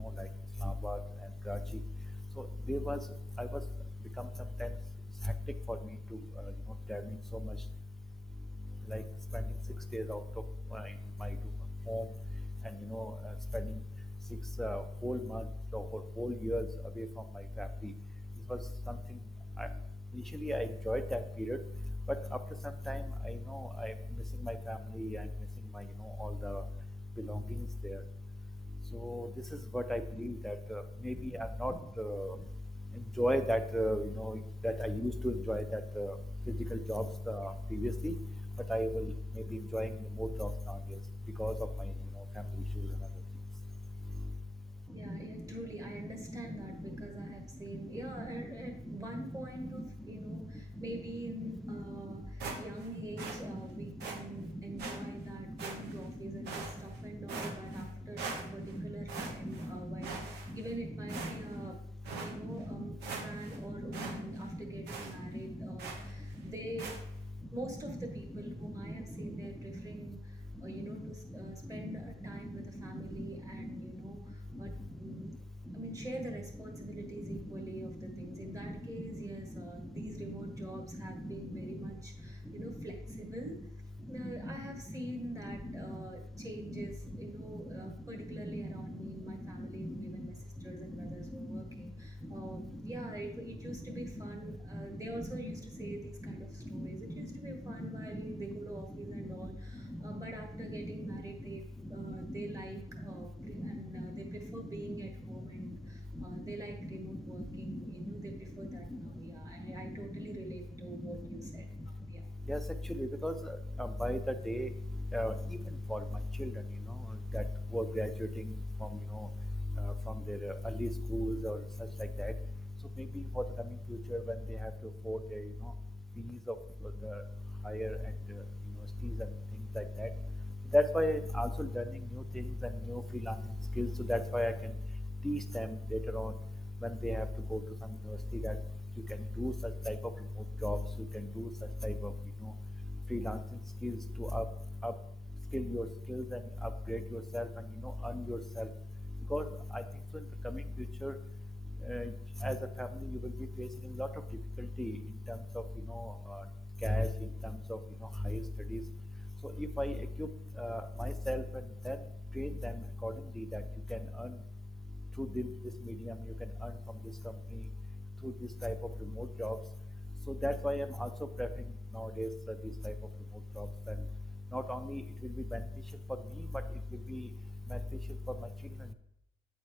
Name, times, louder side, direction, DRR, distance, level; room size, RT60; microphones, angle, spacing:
voice 1, 0.6-1.0 1.5-1.6 2.7-3.0 3.4-3.5 4.6-4.7 5.7-5.8 6.9-7.0 8.9-9.0 9.9-10.2 10.7-10.8 11.2-11.3 11.9-12.0 12.8-13.1 13.5-13.7 14.6-15.4 15.7-15.8 16.2-16.6 17.0-17.1 17.6-17.7 18.5-18.6 19.6-19.7 20.4-21.6 22.9-23.9 24.4-25.2 26.2-26.6 27.3-27.4 27.8-28.0 29.0-29.3 29.7-32.3 33.2-34.4 34.6-36.1 36.7-38.1 38.7-39.1 39.7-39.9 40.2-40.5 41.4-41.5 45.1-45.2 51.7-51.8 53.4-53.6 58.8-58.9 62.7-62.8 69.2-69.3 73.2-73.3 77.3-77.4 81.2-81.3 84.4-84.5 86.8-86.9 88.5-88.7 89.8-90.0 91.0-91.1 91.5-91.6 93.9-94.0 95.2-95.3 96.7-96.9 101.0-101.1 102.3-102.4 103.6-103.7 104.9-105.0 107.6-107.7 112.5-112.6 113.0-113.4 113.8-114.2 114.5-114.7 115.1-115.3 115.9-116.0 116.4-116.5 117.3-117.4 117.7-118.1 119.1-119.3 120.3-121.6 122.2-122.3 124.1-124.2 125.1-125.5 126.5-126.6 127.0-127.2 127.7-127.9 129.8-130.1 130.7-131.8 132.4-132.5 132.9-133.0 133.3-133.4 133.8-134.5 135.2-136.3 137.0-137.2 137.5-137.6 138.4-138.5 139.4-139.5 139.9-140.0 140.6-140.8 141.1-141.5 141.8-142.1 143.1-143.4 143.8-144.4 144.8-144.9 145.5-146.2 146.9-147.5 148.0-148.7 149.3-149.4 149.7-149.8 151.0-151.1 151.9-152.1 152.4-152.9 153.6-153.7 154.0-154.1 154.8-155.0 155.3-155.4 156.0-156.1 156.8-157.1 157.7-157.8 158.3-158.4 158.7-158.8 159.6-160.0 160.6-161.4 161.9-162.0 162.4-162.7 163.0-163.6 164.2-164.3 165.3-165.5 166.6-166.7 168.6-168.7 169.2-169.6 170.4-171.1 171.4-171.5 172.0-172.3 172.8-172.9 173.6-173.7 174.5-175.0 175.5-175.6 177.1-177.2, left 1 dB, ahead, 9 dB, 0.4 m, -34 dB
voice 2, 44.9-61.8 62.2-66.9 67.5-75.4 75.7-83.6 84.1-101.6 101.9-112.3, right 1 dB, 20° right, 2 dB, 1.5 m, -46 dB
sound 1, 52.4-52.9 53.2-53.4 54.0-54.2 54.8-55.0 55.6-56.1 56.5-57.0 57.3-57.9 58.2-58.7 59.1-59.7 60.0-60.7 61.1-61.6 62.1-62.3 62.7-62.8 63.0-63.6 63.9-64.2 64.4-64.5 64.9-65.1 65.8-66.1 66.8-67.0, right 4 dB, 75° right, 1.1 m, -42 dB
8.6 x 4.4 x 3.1 m, 0.75 s
cardioid pair, 110°, 17 cm